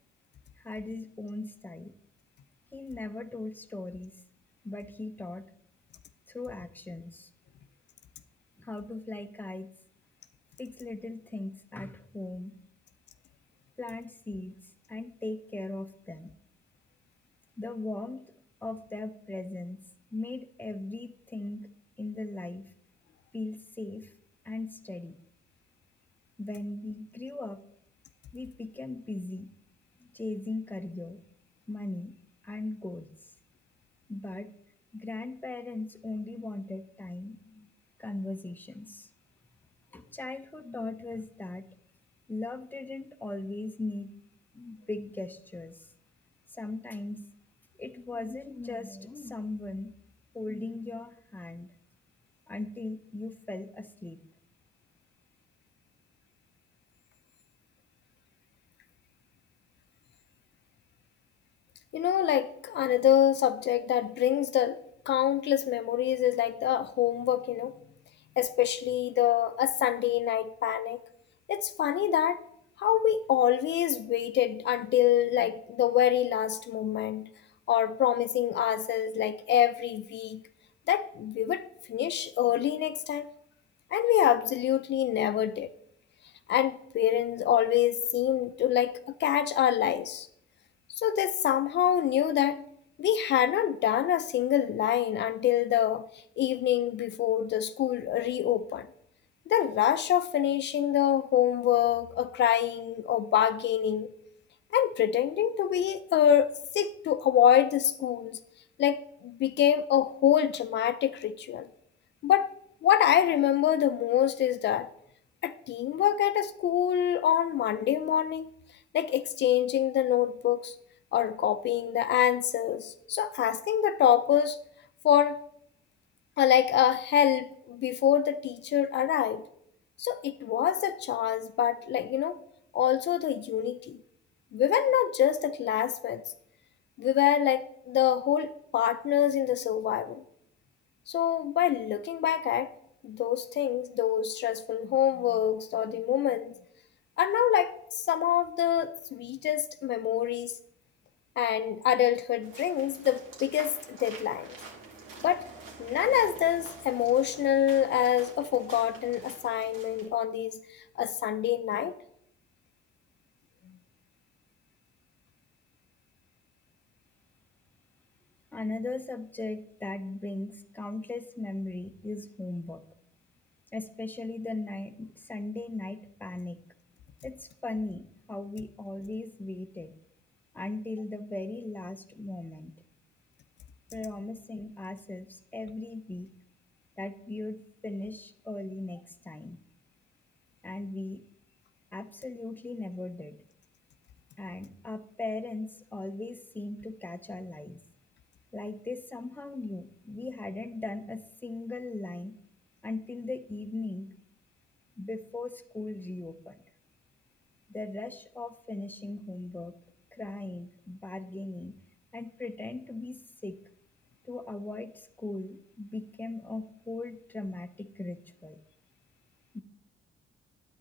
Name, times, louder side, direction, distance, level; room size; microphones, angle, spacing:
voice 1, 0.6-1.9 2.7-4.2 4.6-5.5 6.3-7.3 8.6-9.7 10.6-12.6 13.8-14.6 14.9-16.3 17.6-18.3 18.6-19.8 20.1-21.7 22.0-22.7 23.3-24.1 24.4-25.2 26.4-27.6 28.3-29.5 30.1-31.2 31.7-32.1 32.4-33.1 34.1-34.5 34.9-37.7 38.0-39.1 39.9-41.6 42.3-44.1 44.5-45.9 46.5-47.2 47.8-49.9 50.3-51.7 52.5-54.2 168.5-172.8 173.7-176.6 177.2-179.9 180.5-182.7 183.9-186.3 187.0-189.6 190.6-191.2 191.9-193.4 194.4-197.8 198.5-202.4 202.8-204.2 205.0-206.6 207.7-209.7 210.1-211.8 212.1-213.6 214.2-218.6 219.5-219.6, left 2 dB, 10° left, 0.7 m, -38 dB
voice 2, 61.9-64.8 65.1-67.7 68.4-71.0 71.5-72.4 72.8-77.3 77.7-80.4 80.9-81.6 81.9-83.3 83.9-85.7 86.5-90.3 91.0-92.6 93.0-96.0 96.4-98.9 99.5-104.1 104.7-108.4 108.8-109.0 109.2-111.7 112.2-112.5 112.8-114.9 115.4-118.5 118.9-120.7 121.1-124.6 125.0-125.4 126.4-129.4 130.0-132.4 132.7-134.0 134.5-136.2 137.0-140.2 141.1-142.7 143.0-146.5 147.2-150.5 151.4-154.6 155.2-155.4 155.8-161.9, left 10 dB, 60° left, 0.5 m, -26 dB
sound 1, 152.4-160.1, right 3 dB, 80° right, 2.7 m, -47 dB
9.9 x 8.8 x 3.1 m
cardioid pair, 90°, 20 cm